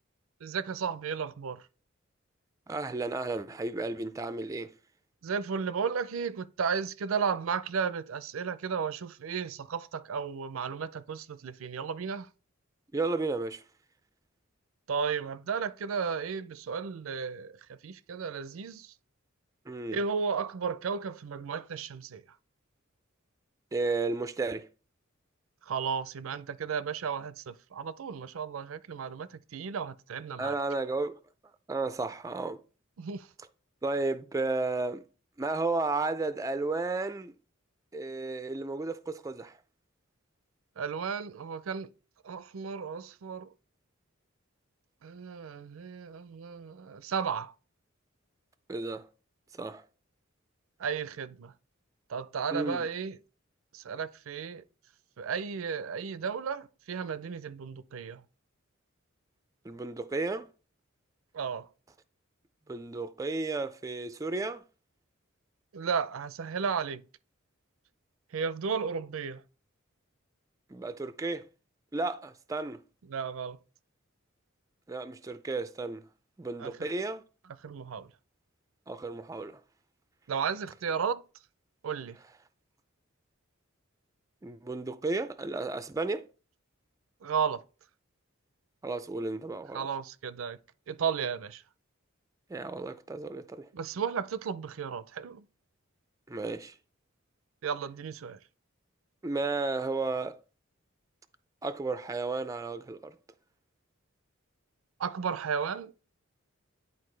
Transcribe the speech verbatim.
ازيك يا صاحبي؟ ايه الاخبار؟ اهلا اهلا حبيب قلبي، انت عامل ايه؟ زي الفل. بقول لك ايه، كنت عايز كده العب معاك لعبة اسئلة كده واشوف ايه ثقافتك او معلوماتك وصلت لفين. يلا بينا. يلا بينا يا باشا. طيب هبدأ لك كده ايه بسؤال آه، خفيف كده لذيذ. ايه امم هو اكبر كوكب في مجموعتنا الشمسية؟ إيه المشتري؟ خلاص، يبقى انت كده يا باشا واحد صفر على طول. ما شاء الله، شكل معلوماتك تقيلة وهتتعبنا انا معاك. انا جاوب. انا صح اه. طيب آه، ما هو عدد الوان آه، اللي موجوده في قوس قزح؟ الوان هو كان احمر اصفر آه، سبعة. ايه ده؟ صح. أي خدمة. طب تعالى بقى امم إيه، أسألك في إيه، في أي أي دولة فيها مدينة البندقية؟ البندقيه. آه. بندقيه في سوريا. لا، هسهلها عليك. هي في دول أوروبية. يبقى تركيا. لا استنى. لا غلط. لا مش تركيا، استنى. آخر بندقيه. آخر محاولة. اخر محاوله. لو عايز اختيارات قول لي. بندقيه ال- اسبانيا. غلط. خلاص قول انت بقى خلاص. خلاص كده إيطاليا يا باشا. يا والله كنت عايز اقول ايطاليا. بس بقول لك تطلب بخيارات، حلو. ماشي. يلا اديني سؤال. ما هو أكبر حيوان على وجه الأرض؟ أكبر حيوان.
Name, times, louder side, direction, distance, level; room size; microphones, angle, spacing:
voice 1, 0.4-1.6 5.2-12.3 14.9-18.9 19.9-22.2 25.6-30.5 33.0-33.3 40.8-41.9 42.2-43.5 45.0-47.5 50.8-51.5 52.1-53.2 53.7-54.6 55.2-58.2 61.3-61.7 65.7-67.0 68.3-69.4 73.1-73.6 76.6-76.7 77.6-78.1 80.3-81.2 81.8-82.2 87.2-87.6 89.7-90.6 90.9-91.6 93.7-95.5 97.6-98.4 105.0-105.9, right 6 dB, 75° right, 0.4 m, -34 dB
voice 2, 2.7-4.7 12.9-13.6 19.7-20.0 23.7-24.7 30.4-31.2 31.7-32.6 33.8-35.0 35.4-37.3 37.9-39.5 48.7-49.1 49.6-49.8 52.5-52.9 59.6-60.5 62.7-64.6 70.7-71.4 71.9-72.8 74.9-76.1 76.4-77.2 78.9-79.6 84.4-86.3 88.8-89.9 92.5-93.7 96.3-96.7 99.2-100.3 101.6-103.2, right 3 dB, 15° right, 0.3 m, -33 dB
10.0 x 4.2 x 3.2 m
head